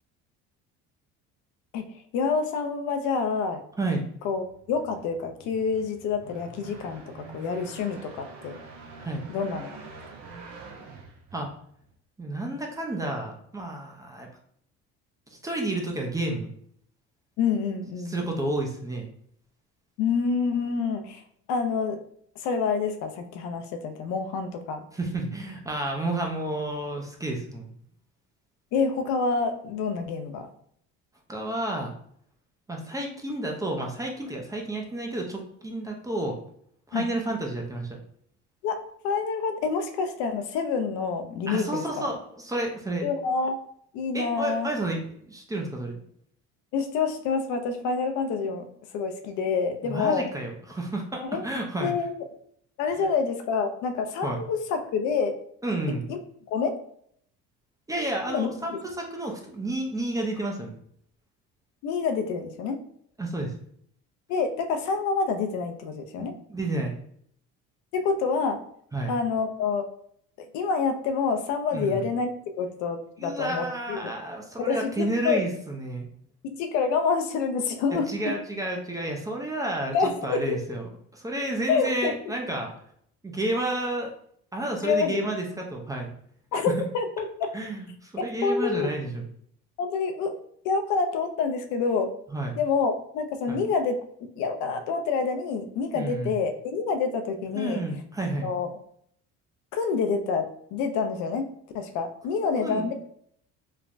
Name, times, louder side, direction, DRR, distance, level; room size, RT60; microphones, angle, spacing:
voice 1, 2.1-3.6 4.2-8.6 9.3-9.8 17.4-18.2 20.0-21.2 21.5-22.0 22.4-24.9 28.7-30.5 36.9-37.1 38.6-42.1 43.0-43.6 43.9-44.7 46.7-48.7 48.9-50.3 51.2-51.4 51.8-52.1 52.8-55.4 56.1-56.2 56.5-56.8 58.3-58.8 61.8-62.8 64.3-66.3 67.9-68.6 69.1-69.9 70.4-74.1 74.6-75.4 76.4-78.1 79.9-80.6 81.7-82.1 84.8-85.3 86.5-87.5 88.4-88.9 89.8-90.4 90.6-92.1 92.6-97.8 98.4-98.7 99.7-102.9, left 5 dB, 75° left, 7 dB, 0.5 m, -27 dB
sound 1, 4.3-11.9, right 4 dB, 70° right, 0.6 m, -46 dB
voice 2, 12.2-14.3 15.3-16.5 18.0-19.1 24.9-27.7 31.3-31.9 32.7-36.4 36.9-38.0 41.5-43.0 44.1-46.0 49.8-51.9 53.0-53.1 54.2-54.4 55.6-56.0 57.9-60.8 63.2-63.5 66.2-66.9 68.9-69.1 71.7-72.0 73.2-76.1 78.1-80.8 81.1-82.7 83.2-84.1 84.5-86.1 86.5-86.6 87.5-89.3 92.3-92.6 93.5-93.6 95.9-96.3 97.5-98.5 102.6-102.9, right 1 dB, 10° right, 1 dB, 0.4 m, -31 dB
3.2 x 2.1 x 2.4 m, 0.67 s
cardioid pair, 105°, 29 cm